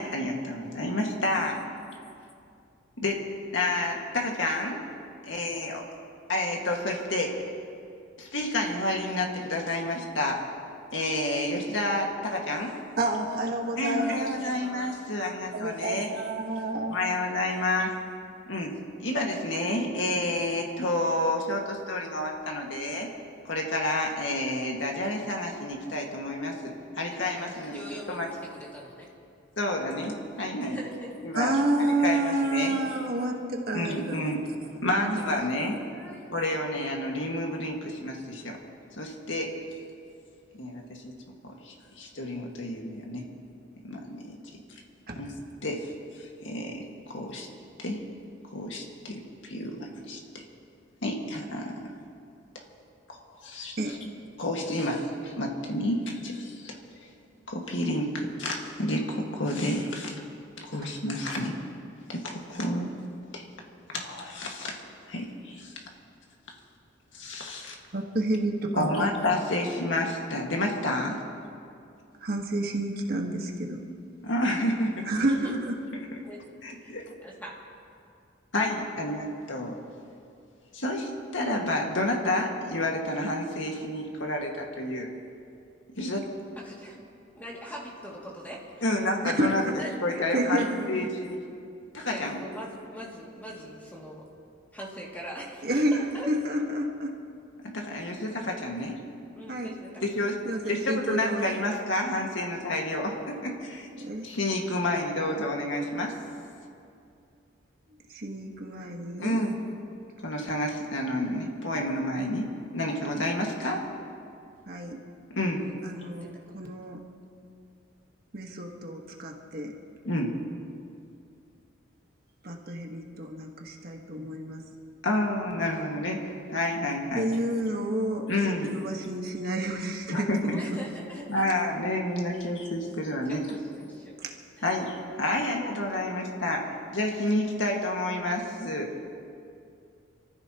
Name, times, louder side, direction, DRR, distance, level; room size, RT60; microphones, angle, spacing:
voice 1, 0.0-1.6 3.0-3.2 3.5-4.9 5.2-5.8 6.3-7.4 8.2-10.4 10.9-12.8 13.8-16.1 16.9-17.9 18.5-23.1 23.5-27.8 28.1-28.3 29.6-30.8 31.2-32.8 33.7-34.4 34.8-35.8 36.3-38.6 39.0-39.5 40.6-41.1 41.4-43.2 43.8-44.4 45.2-45.3 45.6-45.9 46.4-47.5 47.8-48.0 48.5-50.2 51.0-51.7 52.6-52.7 53.1-54.0 54.4-56.8 57.5-60.2 60.6-61.5 62.1-62.9 63.3-63.5 63.9-64.8 65.1-65.7 67.1-67.8 68.7-71.2 74.2-75.1 76.1-76.2 76.6-77.0 78.5-79.8 80.7-85.1 86.0-86.2 88.8-89.6 90.0-91.4 91.9-92.4 97.7-99.0 100.0-100.4 100.6-103.9 104.2-106.1 109.2-109.6 110.2-112.5 112.7-113.8 115.3-115.7 120.1-120.3 125.0-127.3 128.3-128.8 130.1-130.6 131.3-133.4 134.6-139.1, left 1 dB, 75° left, 0 dB, 1.9 m, -30 dB
voice 2, 13.0-14.4 15.5-16.9 31.3-34.2 35.0-35.3 45.1-45.2 53.8-53.9 67.9-69.1 72.2-73.8 75.0-75.7 89.2-89.7 90.3-90.9 95.6-96.0 96.3-97.1 99.5-99.7 100.4-101.4 104.0-104.3 108.1-109.4 114.7-115.0 115.8-117.0 118.3-119.7 122.4-124.6 127.1-128.2 128.6-130.6, right 1 dB, 50° right, 1 dB, 1.5 m, -29 dB
voice 3, 13.5-15.4 26.5-26.8 27.2-29.1 30.6-31.1 35.6-36.4 75.2-75.6 76.2-76.5 77.2-77.5 86.6-87.0 87.3-89.0 89.8-89.9 92.1-94.3 94.7-96.3 98.0-98.1 99.4-100.0 115.6-116.1 130.5-131.5 132.4-132.5 133.3-133.4 133.7-134.2 134.6-134.7, equal, 10° left, -4 dB, 2.5 m, -42 dB
27.5 x 14.5 x 3.0 m, 2.4 s
head